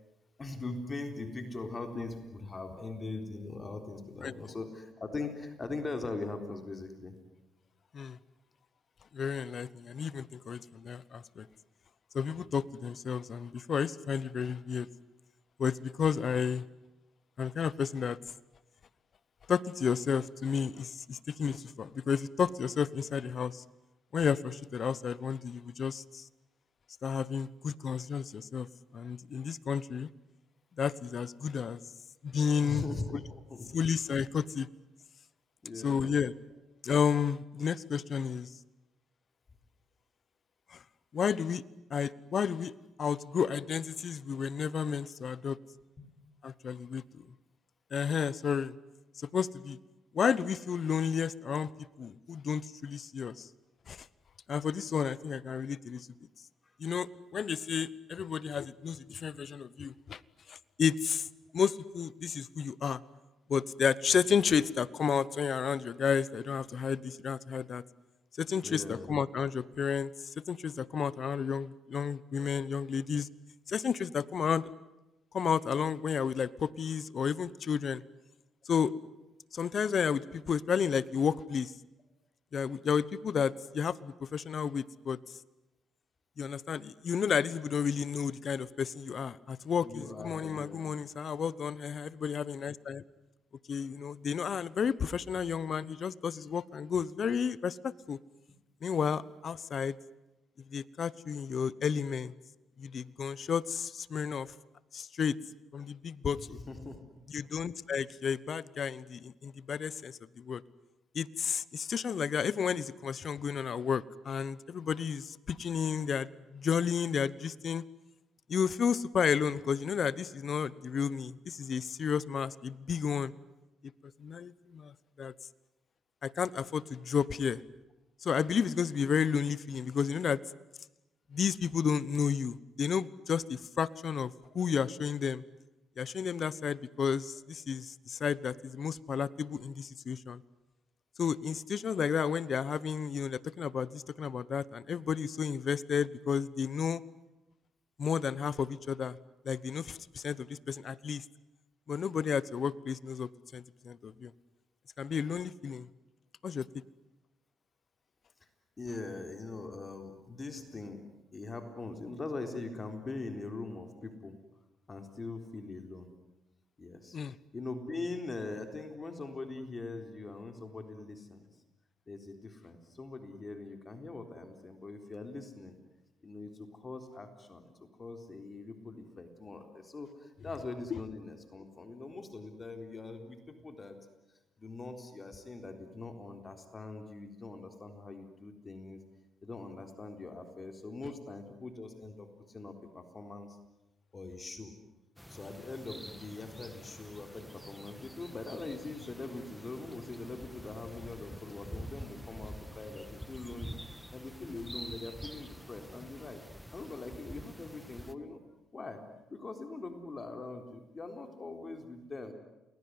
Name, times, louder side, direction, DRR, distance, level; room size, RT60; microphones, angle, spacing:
voice 1, 0.4-7.1 32.6-33.7 35.6-36.1 46.0-46.1 46.6-46.7 56.6-56.8 68.6-69.1 89.8-90.9 106.3-107.0 158.4-158.5 158.8-161.0 161.3-164.4 164.9-166.1 166.8-167.2 167.5-171.4 172.1-175.8 176.2-184.0 184.6-189.0 189.4-193.6 194.1-194.7 195.3-203.8 204.1-206.4 206.7-208.4 208.7-209.0 209.3-212.3, left 3 dB, 30° left, 6 dB, 3.9 m, -42 dB
voice 2, 9.1-11.5 12.1-14.9 15.6-16.6 17.4-18.2 19.5-23.6 24.1-26.3 27.0-28.7 28.9-30.1 30.8-31.8 32.2-32.9 33.7-34.7 35.8-36.3 36.8-38.5 40.7-40.8 41.1-41.6 41.9-42.7 43.0-45.6 46.4-47.0 47.9-48.7 49.3-49.8 50.1-51.7 52.0-53.5 53.9-54.1 54.5-56.1 56.8-60.2 60.5-61.3 61.5-63.0 63.5-67.8 68.4-73.3 73.7-74.7 75.3-78.0 78.7-78.9 79.5-81.7 82.5-85.2 86.4-93.0 93.7-98.2 98.8-100.0 100.7-102.3 102.8-104.5 104.9-105.4 105.7-106.6 107.3-110.6 111.1-117.8 118.5-123.3 124.2-125.3 126.2-127.6 128.2-130.4 131.3-135.4 136.0-140.4 141.2-147.0 148.0-149.2 149.4-151.2 151.9-154.3 155.0-155.9 156.4-156.7 167.1-167.3 180.9-181.0, left 7 dB, 50° left, 19 dB, 0.9 m, -32 dB
sound 1, 195.2-208.1, equal, ahead, 1.6 m, -47 dB
29.0 x 20.5 x 9.6 m, 0.96 s
cardioid pair, 90°, 0 cm